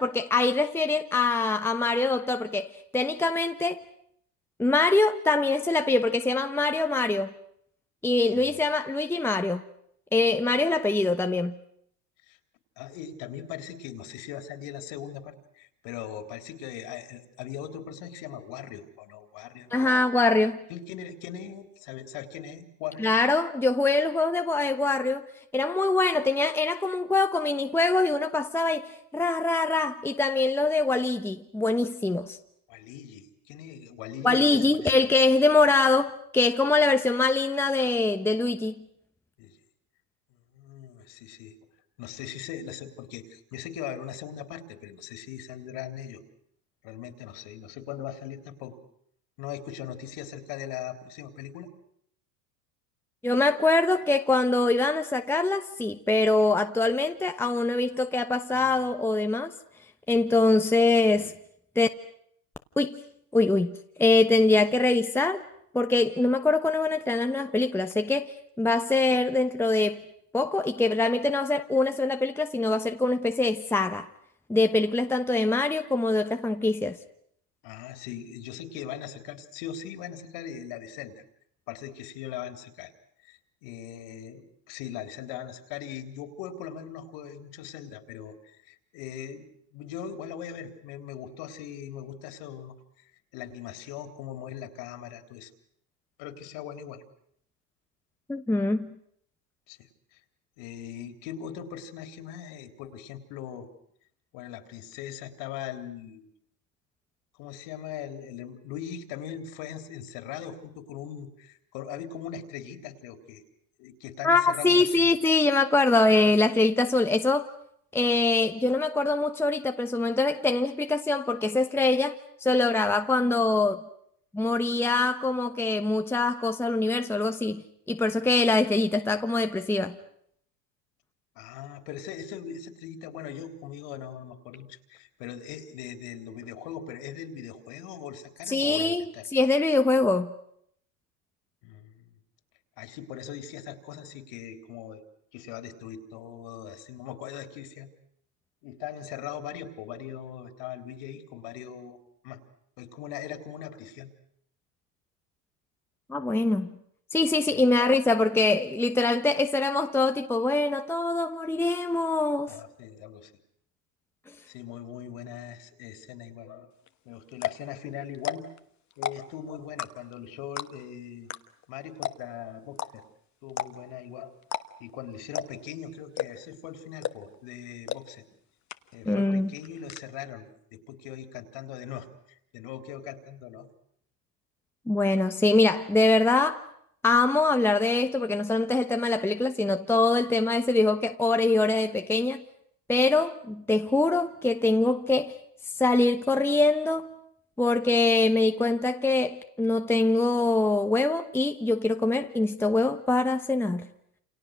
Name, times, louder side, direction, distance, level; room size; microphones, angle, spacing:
voice 1, 0.0-3.8 4.6-7.3 8.0-9.6 10.1-11.5 19.7-20.6 23.0-25.2 25.5-32.4 34.2-38.7 53.2-59.5 60.1-61.4 61.8-61.9 62.8-63.0 63.3-65.4 65.7-70.1 70.3-74.1 74.5-77.0 98.3-98.9 114.2-117.5 117.9-122.1 122.4-123.8 124.3-130.0 138.5-139.0 139.3-140.3 156.1-156.7 157.1-162.6 179.1-179.5 184.9-186.6 187.0-192.4 192.9-195.4 195.8-197.1 197.6-203.9, left 3 dB, 5° left, 1.1 m, -24 dB
voice 2, 8.3-8.6 12.3-12.4 12.8-20.0 20.7-23.1 32.7-34.9 39.4-39.6 40.3-41.5 42.0-46.2 46.8-48.8 49.4-51.7 58.5-58.7 77.6-81.2 81.7-82.9 83.2-89.5 89.7-95.5 96.2-97.0 99.7-99.8 100.1-100.2 100.6-103.7 104.3-106.3 107.3-113.4 113.8-115.2 131.4-139.3 141.6-142.1 142.8-145.0 145.3-147.9 148.6-152.0 152.2-152.4 152.8-154.1 157.5-157.9 162.5-163.3 164.5-166.7 167.1-168.5 169.0-171.3 171.7-173.0 173.4-174.3 174.8-178.2 178.9-183.7, left 9 dB, 60° left, 3.6 m, -40 dB
sound 1, 166.9-167.0 167.3-167.7 168.1-168.6 168.9-169.4 169.8-170.2 170.6-170.9 171.3-171.4 171.6-171.7 172.0-172.4 172.8-172.9 173.5-173.9 174.4-174.6 174.9-175.0 175.3-175.7 176.1-176.5 177.0-177.4 177.9-178.0 178.3-178.4 178.7-179.1 179.4-180.0, left 11 dB, 35° left, 1.3 m, -31 dB
29.0 x 28.0 x 6.5 m
hypercardioid pair, 100°, 49 cm